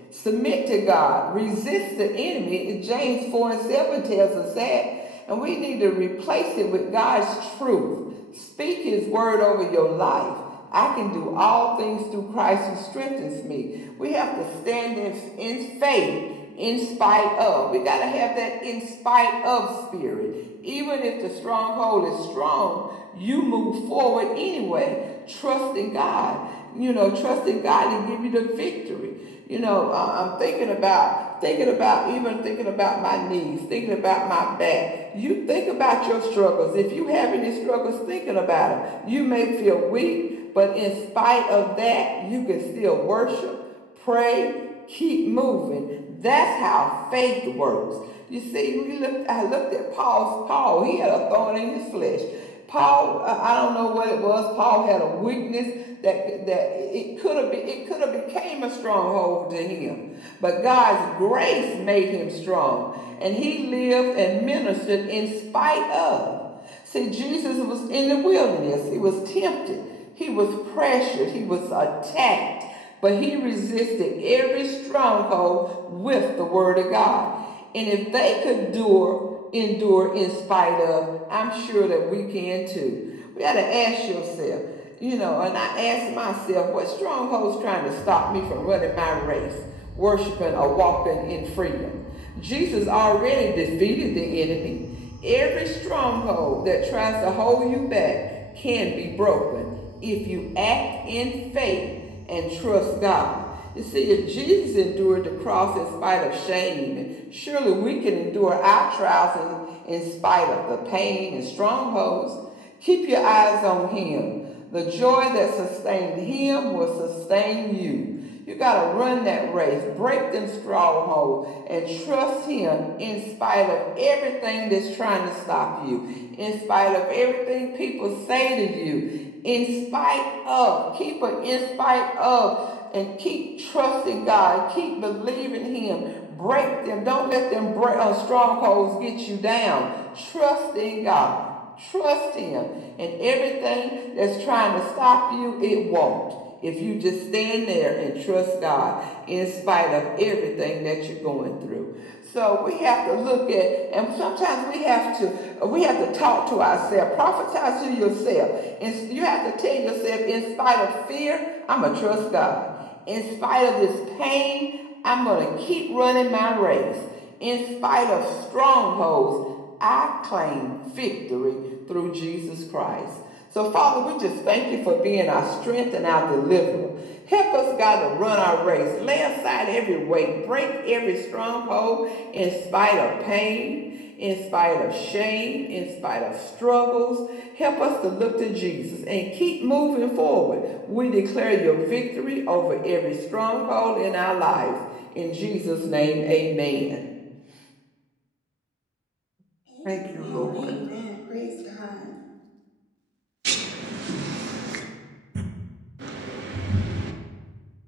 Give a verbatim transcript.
Submit to God. Resist the enemy. James four and seven tells us that. And we need to replace it with God's truth. Speak his word over your life. I can do all things through Christ who strengthens me. We have to stand in, in faith in spite of. We got to have that in spite of spirit. Even if the stronghold is strong, you move forward anyway, trusting God. You know, trusting God to give you the victory. You know, uh, I'm thinking about, thinking about, even thinking about my knees, thinking about my back. You think about your struggles. If you have any struggles, thinking about them. You may feel weak, but in spite of that, you can still worship, pray, keep moving. That's how faith works. You see, we looked, I looked at Paul's, Paul, he had a thorn in his flesh. Paul, uh, I don't know what it was. Paul had a weakness that that it could have been, it could have became a stronghold to him. But God's grace made him strong, and he lived and ministered in spite of. See, Jesus was in the wilderness. He was tempted. He was pressured. He was attacked. But he resisted every stronghold with the word of God. And if they could endure, endure in spite of, I'm sure that we can too. We got to ask yourself, you know, and I ask myself, what stronghold's trying to stop me from running my race, worshiping or walking in freedom? Jesus already defeated the enemy. Every stronghold that tries to hold you back can be broken if you act in faith and trust God. You see, if Jesus endured the cross in spite of shame, surely we can endure our trials in, in spite of the pain and strongholds. Keep your eyes on him. The joy that sustained him will sustain you. You got to run that race, break them strongholds, and trust him in spite of everything that's trying to stop you, in spite of everything people say to you, in spite of, keep it in spite of, and keep trusting God, keep believing him. Break them. Don't let them break, uh, strongholds get you down. Trust in God. Trust him. And everything that's trying to stop you, it won't. If you just stand there and trust God in spite of everything that you're going through. So we have to look at, and sometimes we have to, we have to talk to ourselves, prophesy to yourself. And you have to tell yourself, in spite of fear, I'm going to trust God. In spite of this pain, I'm going to keep running my race. In spite of strongholds, I claim victory through Jesus Christ. So, Father, we just thank you for being our strength and our deliverer. Help us, God, to run our race. Lay aside every weight. Break every stronghold in spite of pain, in spite of shame, in spite of struggles. Help us to look to Jesus and keep moving forward. We declare your victory over every stronghold in our lives. In Jesus' name, amen. Thank you, Lord. Amen. Praise God.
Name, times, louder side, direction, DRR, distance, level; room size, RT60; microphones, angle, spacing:
voice 1, 0.1-7.9 8.3-10.4 10.7-16.2 16.6-20.3 20.6-22.8 23.1-25.0 25.3-31.2 31.4-34.9 35.1-40.2 40.5-43.5 44.0-44.5 44.9-47.9 48.3-66.4 66.7-69.8 70.2-77.3 77.7-79.2 79.5-84.6 85.0-89.5 90.0-94.8 95.2-98.2 98.6-99.7 100.0-101.9 102.3-103.4 103.7-107.1 107.3-109.6 109.8-112.3 112.8-114.3 114.7-118.1 118.5-139.9 140.1-141.5 141.8-142.7 143.0-146.2 146.6-162.7 163.1-167.0 167.4-169.4 169.8-171.6 171.9-173.1 173.5-194.8 195.2-197.1 199.9-200.6, right 1 dB, 5° right, 0 dB, 0.6 m, -22 dB
sound 1, 88.0-105.7, equal, 25° right, 0.9 m, -40 dB
voice 2, 199.7-202.1, left 1 dB, 70° left, 0 dB, 1.2 m, -35 dB
voice 3, 203.4-204.8 205.3-205.4 206.0-207.1, right 2 dB, 60° right, 3 dB, 0.7 m, -29 dB
5.9 x 3.3 x 5.4 m, 1.3 s
head